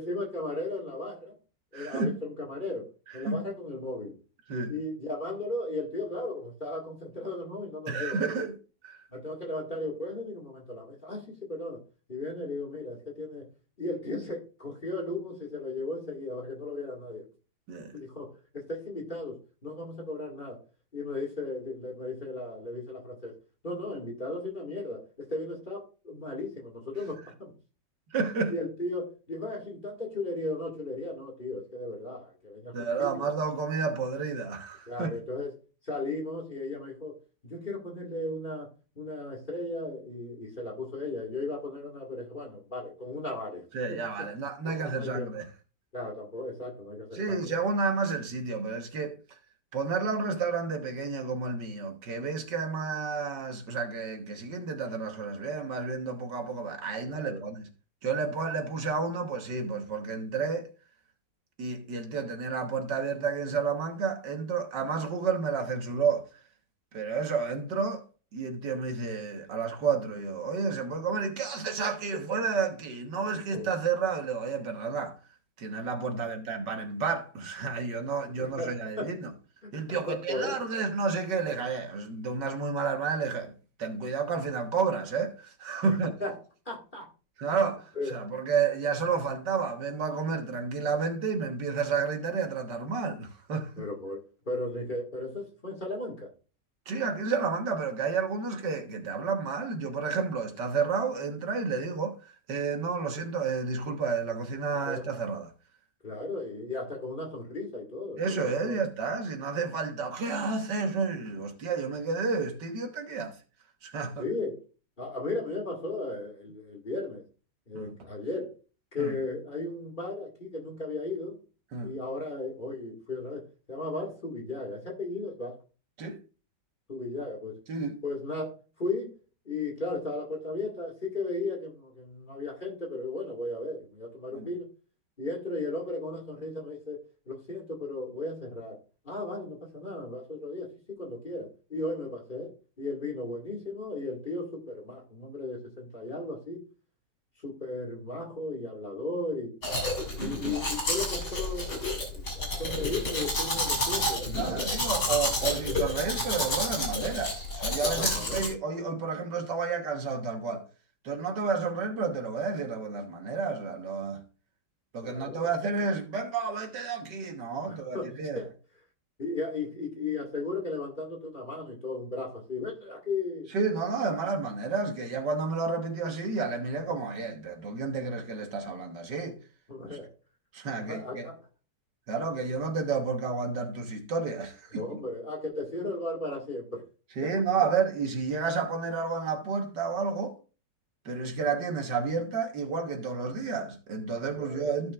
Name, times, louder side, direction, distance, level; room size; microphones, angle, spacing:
voice 1, 0.0-1.4 1.7-4.2 4.7-8.2 9.1-11.8 12.1-13.5 13.8-17.3 17.9-20.6 20.9-23.4 23.6-27.5 28.5-33.3 34.9-37.2 37.4-38.7 39.0-44.0 44.6-45.3 45.9-47.6 57.1-57.4 73.5-73.7 78.4-79.1 79.6-80.6 85.8-86.4 86.7-87.1 87.5-87.6 88.0-88.1 93.8-96.3 104.7-105.0 106.0-108.8 114.2-114.6 115.0-117.3 117.7-118.5 118.9-121.4 121.8-125.6 126.9-127.6 128.0-129.1 129.5-134.7 135.2-138.8 139.0-146.6 147.4-149.5 150.1-154.8 157.8-158.6 165.0-165.5 167.7-168.5 169.2-173.5 179.7-180.1 180.8-181.4 184.7-186.8 187.2-187.3 194.3-194.8, left 2 dB, 30° left, 2.0 m, -36 dB
voice 2, 1.7-2.2 3.2-3.4 4.5-4.8 7.9-8.5 8.8-9.0 17.7-17.9 28.1-28.5 32.7-35.1 43.7-45.5 47.1-49.4 49.7-57.7 58.0-60.7 61.6-66.2 66.9-68.0 68.3-75.2 75.6-79.3 79.7-83.5 83.8-86.2 87.4-93.7 96.9-105.5 108.2-113.4 113.8-114.2 117.7-117.9 119.0-119.1 121.7-121.9 126.0-126.2 127.7-128.0 134.3-134.5 154.3-160.6 161.0-164.2 164.9-168.4 173.5-179.4 180.5-181.3 182.1-184.8 187.2-190.4 191.1-194.9, right 5 dB, 75° right, 1.9 m, -31 dB
Domestic sounds home sounds, 149.6-158.5, left 2 dB, 70° left, 3.5 m, -30 dB
14.0 x 6.1 x 2.4 m
omnidirectional pair, 1.9 m